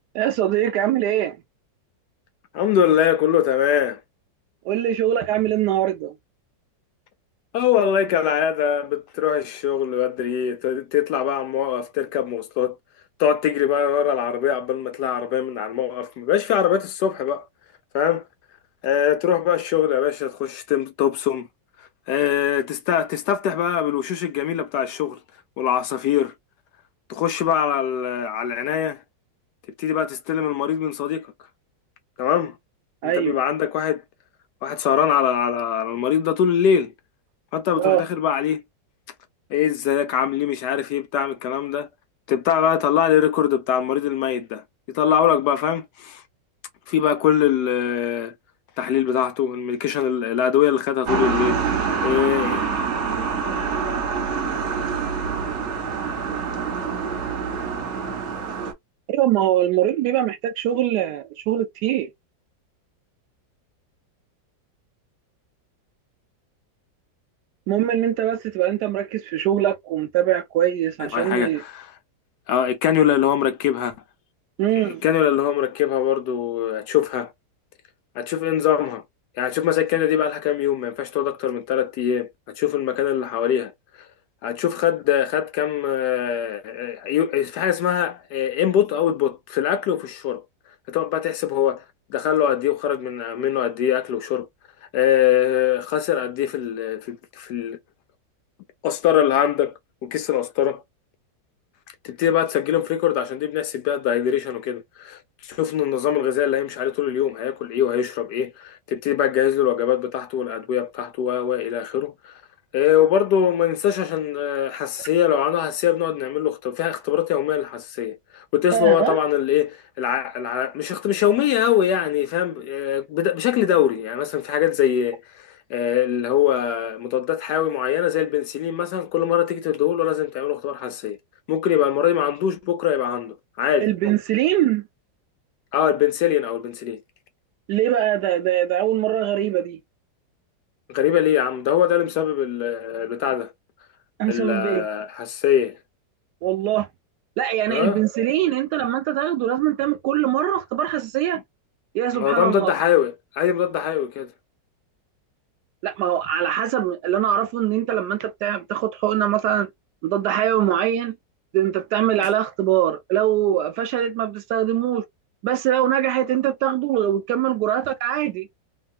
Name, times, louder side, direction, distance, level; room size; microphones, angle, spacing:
voice 1, 0.1-1.4 4.6-6.1 33.0-33.4 37.7-38.0 59.1-62.1 67.7-71.6 74.6-75.0 118.7-119.2 133.8-134.8 137.7-139.8 144.2-144.9 146.4-146.9 147.4-151.4 151.9-152.7 155.8-159.7 160.0-161.2 161.5-165.0 165.4-168.5, right 12 dB, 75° right, 1.1 m, -22 dB
voice 2, 2.5-4.0 7.5-12.7 13.2-17.4 17.9-18.2 18.8-21.5 22.1-25.2 25.6-26.3 27.1-29.0 29.8-31.2 32.2-32.5 33.0-34.0 34.6-36.9 37.5-38.6 39.5-41.9 42.3-44.6 44.9-46.2 46.9-48.3 48.8-51.6 52.0-52.6 71.0-71.9 72.5-74.0 74.8-77.3 78.2-79.0 79.4-82.3 82.6-83.7 84.4-90.4 90.9-91.8 92.1-94.5 94.9-97.8 98.8-99.7 100.0-100.8 102.0-105.2 105.5-112.1 112.7-125.2 125.7-131.2 131.5-133.9 135.7-137.0 140.9-143.5 144.3-145.8 147.7-148.0 152.1-154.3, left 10 dB, 70° left, 1.1 m, -22 dB
sound 1, 51.1-58.7, right 6 dB, 55° right, 0.9 m, -26 dB
2.9 x 2.4 x 2.4 m
omnidirectional pair, 1.9 m